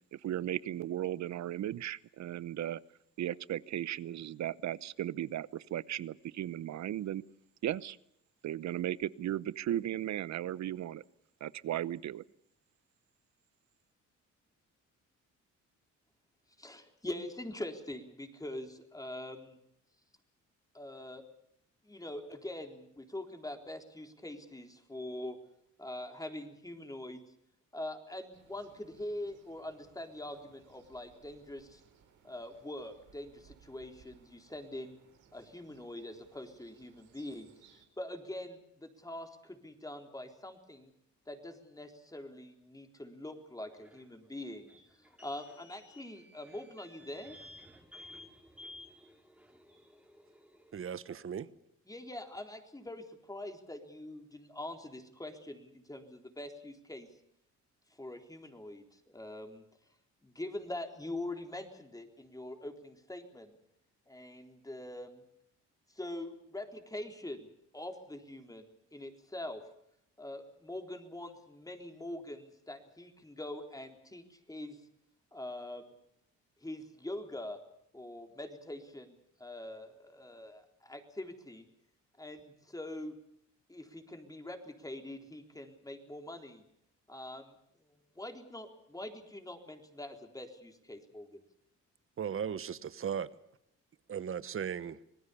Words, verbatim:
if we are making the world in our image, and uh, the expectation is, is that that's going to be that reflection of the human mind, then yes, they're going to make it your Vitruvian man, however you want it. That's why we do it. Yeah, it's interesting because, um, uh, you know, again, we're talking about best use cases for uh, having humanoids, uh, and one could hear or understand the argument of like dangerous uh, work, dangerous situations. You send in a humanoid as opposed to a human being. But again, the task could be done by something that doesn't necessarily need to look like a human being. Uh, I'm actually, uh, Morgan, are you there? Are you asking for me? Yeah, yeah, I'm actually very surprised that you didn't answer this question in terms of the best use case for a humanoid. Um, given that you already mentioned it in your opening statement, and um, so replication of the human in itself, uh, Morgan wants many Morgans that he can go and teach his uh, his yoga or meditation uh, uh, activity, and so if he can be replicated, he can make more money. Um, why did not? Why did you not mention that as a best use case, Morgan? Well, that was just a thought. I'm not saying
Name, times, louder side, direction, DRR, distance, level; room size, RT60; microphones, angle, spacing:
voice 1, 0.1-2.8 3.2-7.2 7.6-8.0 8.4-11.0 11.4-12.2, right 12 dB, 65° right, 20 dB, 0.8 m, -36 dB
voice 2, 16.6-19.6 20.7-21.2 21.8-25.4 25.8-27.2 27.7-31.8 32.2-35.0 35.3-40.9 41.3-44.7 45.2-47.4 51.9-57.1 57.9-59.6 60.2-63.5 64.1-65.2 65.9-67.5 67.7-69.7 70.2-74.8 75.3-75.9 76.6-77.6 77.9-81.7 82.2-83.2 83.7-86.6 87.1-87.6 87.8-91.4, left 1 dB, 10° left, 5 dB, 3.8 m, -44 dB
sound 1, 28.3-37.9, right 7 dB, 80° right, 4.4 m, -64 dB
sound 2, 43.7-51.0, left 1 dB, 5° right, 4.1 m, -55 dB
voice 3, 50.7-51.5 92.2-93.3 94.1-95.0, right 8 dB, 45° right, 16 dB, 1.2 m, -37 dB
26.0 x 19.0 x 7.0 m, 0.75 s
cardioid pair, 90°, 30 cm